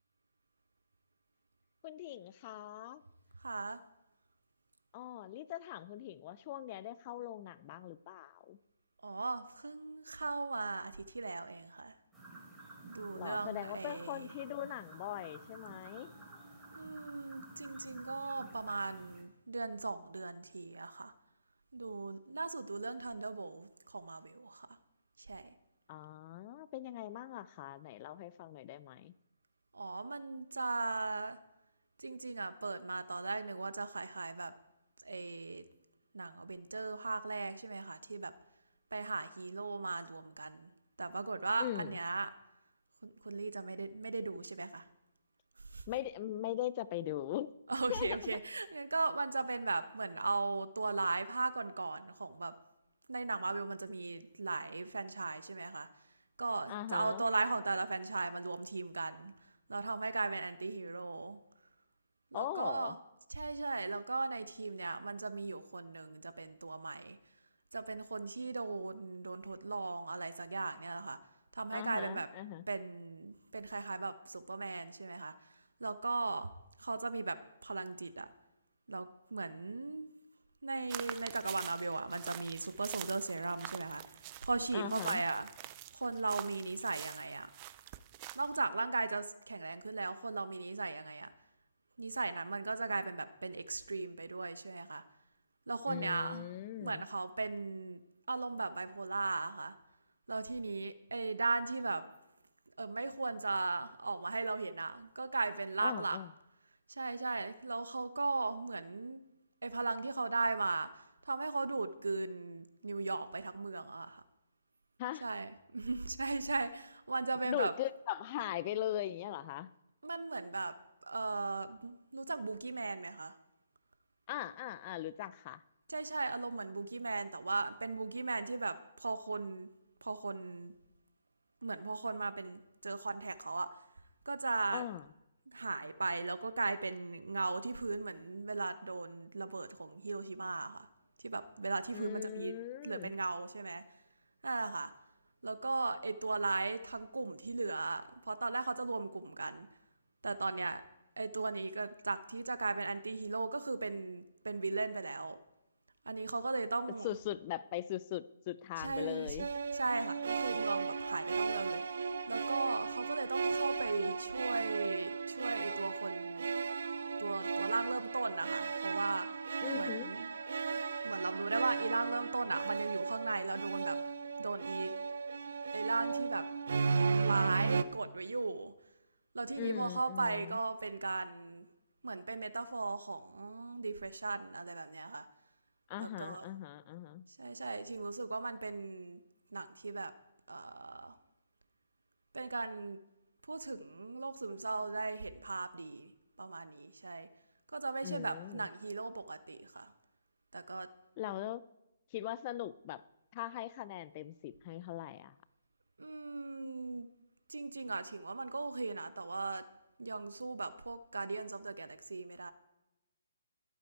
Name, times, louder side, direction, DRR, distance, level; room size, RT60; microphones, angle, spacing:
voice 1, 1.8-3.0 4.9-8.6 13.1-16.1 25.9-29.1 41.6-42.0 45.9-47.5 47.9-48.4 56.7-57.2 62.3-63.0 71.7-72.6 84.7-85.2 95.9-97.0 105.8-106.3 115.0-115.3 117.4-119.7 124.3-125.6 134.7-135.0 141.9-143.1 157.0-159.5 169.6-170.1 179.6-180.6 185.9-187.2 198.0-198.7 201.2-201.6 202.1-203.0 203.3-205.4, left 13 dB, 35° left, 17 dB, 0.5 m, -40 dB
voice 2, 3.4-3.8 9.0-11.9 12.9-14.3 16.7-21.1 21.7-24.8 25.2-25.5 29.7-31.4 32.0-34.5 35.0-35.6 36.1-38.3 38.9-42.3 43.0-44.9 45.7-45.8 47.7-52.5 53.1-55.9 56.4-59.3 59.7-61.4 62.3-63.0 63.3-67.2 67.7-71.2 71.5-72.3 72.7-76.5 76.8-78.3 78.9-80.1 80.6-85.5 85.9-87.5 88.3-91.3 92.0-95.0 95.7-96.5 96.8-98.0 98.3-99.8 100.3-102.0 102.8-106.2 106.9-109.2 109.6-114.2 115.2-117.7 120.0-120.7 121.0-123.3 125.9-129.7 130.0-130.7 131.6-133.7 134.2-134.8 135.5-140.9 141.2-142.5 142.8-143.8 144.4-144.9 145.4-149.7 150.2-150.8 151.2-155.4 156.0-157.2 158.8-159.4 159.7-161.8 162.3-166.5 167.2-169.3 169.7-170.3 171.0-174.0 174.4-174.9 175.7-176.4 177.2-178.7 179.3-181.7 182.0-185.3 186.0-186.5 187.3-189.2 189.5-190.1 190.5-191.2 192.3-193.0 193.5-196.1 196.4-197.3 197.7-199.9 200.5-200.9 206.0-207.1 207.5-209.6 210.0-212.5, right 3 dB, 90° right, 12 dB, 1.1 m, -37 dB
sound 1, 12.1-19.2, right 2 dB, 5° right, 3.6 m, -53 dB
sound 2, 80.9-88.6, right 15 dB, 30° right, 0.5 m, -47 dB
sound 3, 159.4-177.8, right 5 dB, 70° right, 0.8 m, -35 dB
21.0 x 8.4 x 4.6 m, 0.92 s
hypercardioid pair, 150°, 0 cm